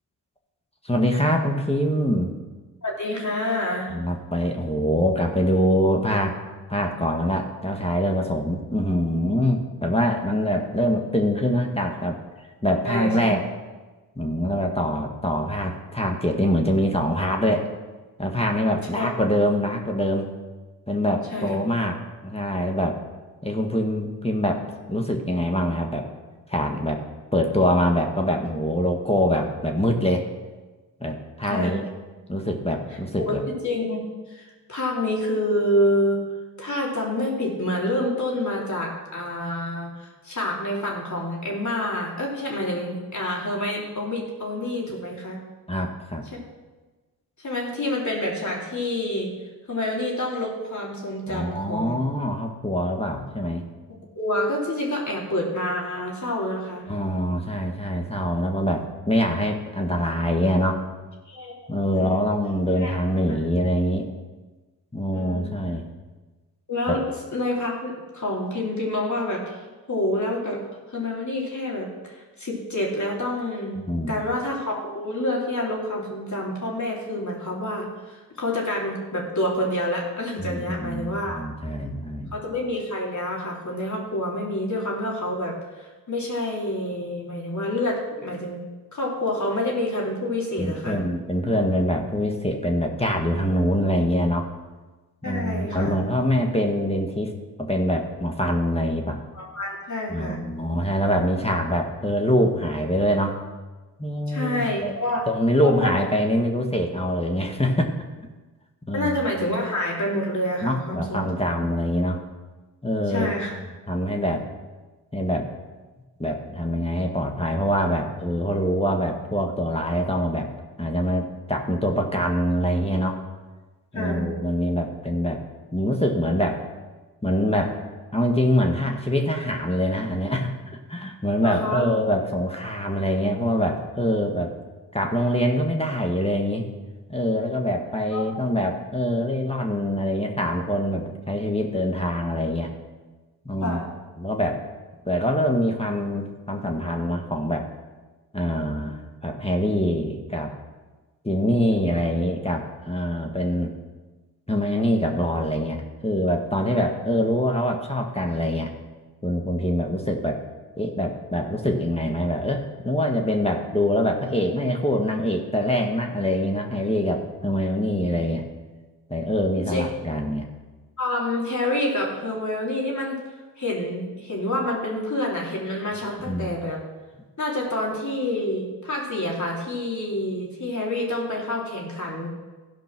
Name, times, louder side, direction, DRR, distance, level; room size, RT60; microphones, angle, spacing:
voice 1, 0.8-2.3 3.9-6.3 6.7-12.2 12.6-13.4 14.2-17.6 18.2-20.3 20.9-22.0 22.2-23.0 23.4-24.6 24.9-26.1 26.5-27.0 27.3-30.2 31.0-31.8 32.3-33.4 45.7-46.3 51.3-53.7 56.9-60.8 61.7-64.1 64.9-65.8 66.9-67.0 73.8-74.2 80.4-82.3 90.6-94.5 95.2-97.3 97.6-99.2 100.1-103.4 104.0-104.9 105.3-108.0 108.9-109.2 110.6-112.2 112.8-113.3 113.9-114.5 115.1-115.5 116.2-120.5 120.8-123.2 123.9-125.4 125.7-126.6 127.2-127.8 128.1-130.5 130.9-134.5 134.9-136.7 137.1-142.7 143.5-143.8 144.2-144.6 145.0-147.7 148.3-150.5 151.2-153.7 154.5-158.7 159.2-160.4 160.8-168.4 169.1-170.5 176.3-176.5, equal, 15° left, 2 dB, 1.7 m, -24 dB
voice 2, 2.8-3.9 12.8-13.3 18.9-19.1 21.3-21.6 31.5-31.7 33.2-34.0 34.3-36.2 36.6-45.4 46.3-46.4 47.4-49.3 49.7-52.0 54.2-56.8 61.3-61.5 62.0-62.3 62.8-62.9 65.1-65.5 66.7-67.0 67.3-70.6 70.9-73.8 74.1-81.4 82.3-88.6 88.9-91.0 95.2-95.9 99.3-100.4 104.3-105.3 105.6-105.9 108.9-111.3 111.5-111.6 113.1-113.5 123.9-124.3 131.4-131.9 138.1-138.4 143.6-143.8 169.5-169.9 171.0-173.2 173.6-176.8 177.4-182.3, left 1 dB, 45° left, -2 dB, 3.6 m, -27 dB
14.0 x 5.2 x 6.0 m, 1.3 s
supercardioid pair, 40°, 42 cm